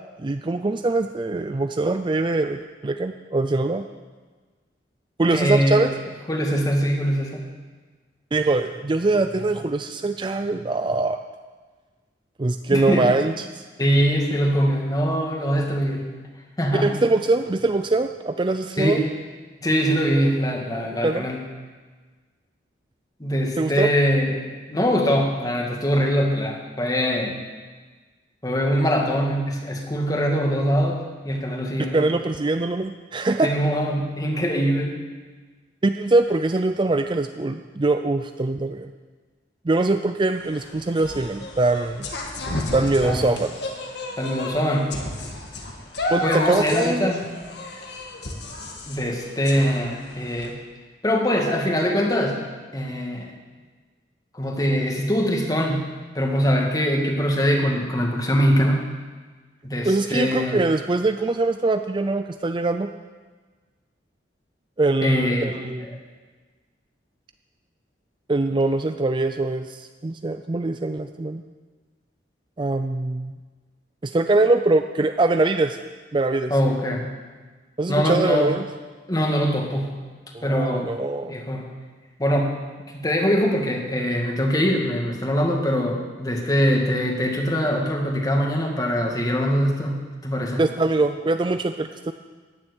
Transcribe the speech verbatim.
¿Y cómo, cómo se llama este boxeador de ahí de Culiacán o de Sinaloa? ¿Julio César eh, Chávez? Julio César, sí, Julio César. Y dijo, yo soy de la tierra de Julio César Chávez. No, pues que no manches. Sí, sí lo come. No, no, esto bien. ¿Viste el boxeo? ¿Viste el boxeo? Apenas este Sí, sí, sí lo vi, la, la, la ¿Pero? canal. ¿Te gustó? Este... No me gustó, la neta, estuvo horrible la pelea. Fue, fue un maratón, es, es cool corriendo por todos lados y el Canelo sigue. El Canelo persiguiéndolo, ¿no? Sí, no, increíble. ¿Y quién sabe por qué salió tan marica el Skull? Yo, uff, también está bien. Yo no sé por qué el, el Skull salió así, man, tan, tan miedoso. Tan miedoso. Pues no sé, de este... Eh, pero pues, al final de cuentas, eh, como te estuvo tristón, pero pues a ver qué, qué procede con, con el boxeo mexicano. De pues este, es que yo creo que después de, ¿cómo se llama este batillo nuevo que está llegando? El... Eh, el no, no es el travieso, es... ¿Cómo, se llama? ¿Cómo le dicen a este man? Um, está el Canelo, pero... Cre... Ah, Benavides. Benavides. Oh, ok. ¿Has escuchado no, no, de Benavides? No, no lo topo. Pero... No. Viejo. Bueno, te dejo, viejo, porque eh, me tengo que ir, me, me están hablando, pero de este, te, te he hecho otra, otra platicada mañana para seguir hablando de esto. ¿Te parece? Ya está, amigo. Cuídate mucho, que estés...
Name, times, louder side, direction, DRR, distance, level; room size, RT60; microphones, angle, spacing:
voice 1, 0.2-3.8 5.2-5.9 8.3-11.2 12.4-13.6 16.7-19.0 20.9-21.3 23.6-23.9 31.9-33.5 35.8-38.9 39.6-42.1 42.7-43.5 46.1-47.1 59.8-62.9 64.8-66.0 68.3-71.4 72.6-73.3 74.0-75.8 76.1-76.5 77.8-78.7 80.3-81.4 90.6-92.1, right 2 dB, 25° right, 8 dB, 0.4 m, -23 dB
voice 2, 5.3-5.9 6.3-7.4 12.7-13.1 13.8-16.1 16.6-17.0 18.8-19.1 19.6-21.4 23.2-27.4 28.4-32.1 33.4-35.0 43.0-43.3 44.2-45.1 46.2-47.2 48.9-50.6 51.0-52.4 52.7-53.3 54.3-55.9 56.1-58.9 59.6-60.6 65.0-65.6 76.5-77.1 77.9-78.5 79.1-80.0 80.4-80.9 81.3-81.6 82.2-82.7 82.9-90.6, equal, 20° left, 1 dB, 2.0 m, -23 dB
sound 1, 40.3-50.5, left 1 dB, 65° left, 2.1 m, -32 dB
15.0 x 7.5 x 9.8 m, 1.4 s
head